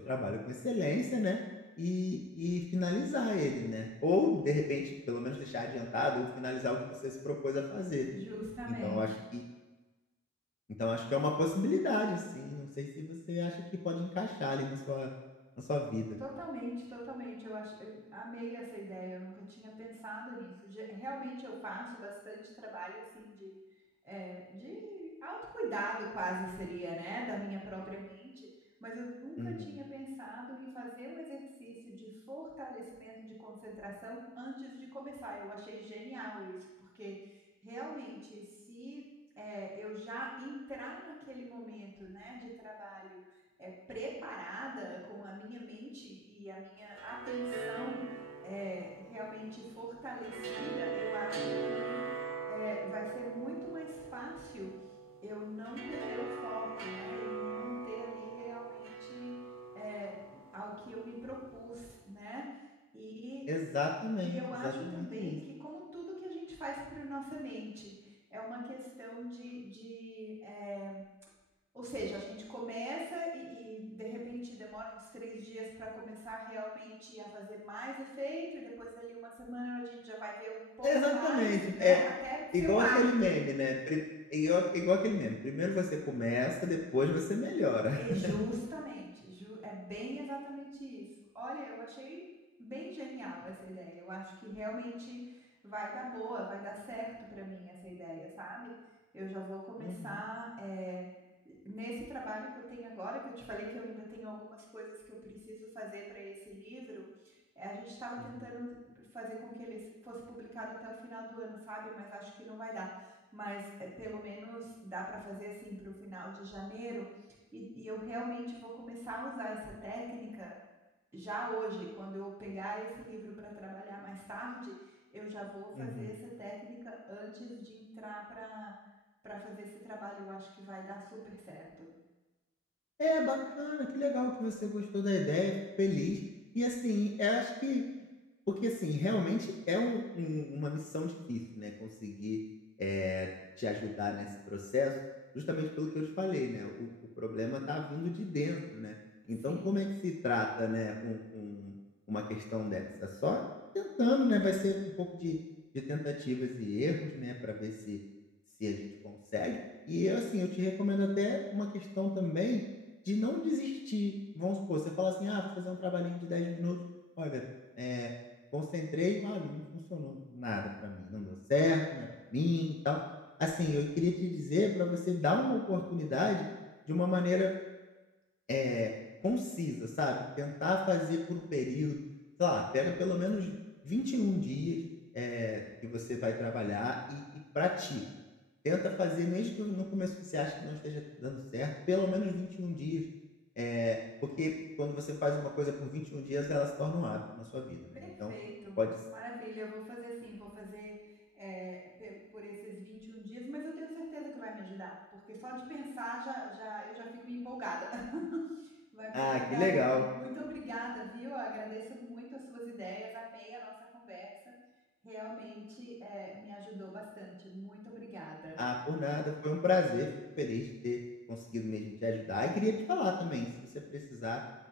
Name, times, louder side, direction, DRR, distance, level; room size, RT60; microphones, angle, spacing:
voice 1, 0.0-1.4 1.8-8.1 8.7-9.4 10.8-13.6 13.8-15.1 15.6-16.2 29.4-29.7 63.5-65.4 80.8-82.0 82.5-84.0 84.3-88.3 99.8-100.2 125.8-126.1 133.0-136.2 136.5-137.8 138.5-142.4 142.8-143.3 143.6-145.0 145.3-146.9 147.2-149.0 149.3-151.7 152.1-153.4 153.7-155.4 155.7-158.0 158.6-159.6 159.9-162.6 163.1-166.8 167.2-167.4 167.8-168.1 168.5-169.6 169.9-173.0 173.4-176.5 176.9-177.5 178.5-178.9 179.2-182.0 182.4-183.5 183.8-184.8 185.1-187.2 187.5-188.0 188.6-193.0 193.6-194.5 194.8-198.3 198.8-198.9 209.1-210.0 218.6-220.1 220.4-221.0 221.3-224.4, left 3 dB, 40° left, 2 dB, 0.4 m, -33 dB
voice 2, 8.1-9.0 16.2-23.6 24.0-28.5 28.8-36.6 36.9-37.1 37.6-39.0 39.4-43.2 43.6-52.0 52.5-54.7 55.2-59.3 59.7-62.5 62.9-63.4 64.2-71.0 71.7-83.3 88.0-91.1 91.3-92.2 92.6-98.7 99.1-101.1 101.4-107.0 107.5-112.9 113.3-117.0 117.5-120.5 121.1-124.7 125.1-128.7 129.2-131.9 149.4-149.8 197.9-198.8 199.1-201.0 201.3-214.3 215.0-218.6, equal, 15° right, -6 dB, 1.5 m, -43 dB
sound 1, 46.8-62.0, right 5 dB, 85° right, 0.6 m, -42 dB
9.0 x 3.5 x 3.0 m, 1.1 s
head